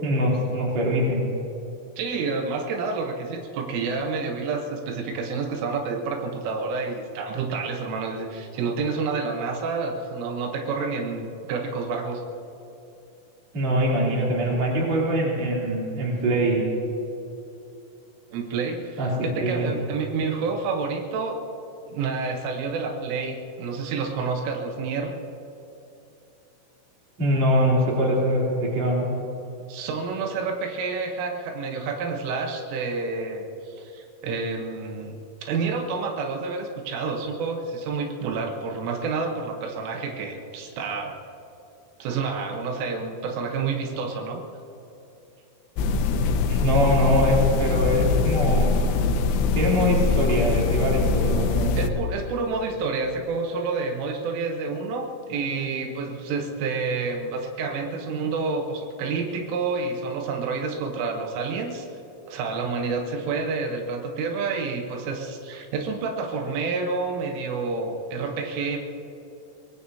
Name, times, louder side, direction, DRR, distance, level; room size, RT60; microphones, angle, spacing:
voice 1, 0.0-1.3 13.5-16.6 19.0-19.7 27.2-29.0 46.5-48.7 49.5-51.8, equal, 40° right, -4 dB, 4.0 m, -23 dB
voice 2, 2.0-12.2 18.3-21.4 21.9-25.1 29.7-35.2 35.4-41.2 42.0-44.4 51.8-61.9 62.3-68.8, right 4 dB, 85° right, 3 dB, 3.7 m, -29 dB
sound 1, 45.8-51.9, left 4 dB, 80° left, 3.2 m, -23 dB
25.0 x 19.0 x 2.8 m, 2.9 s
omnidirectional pair, 5.6 m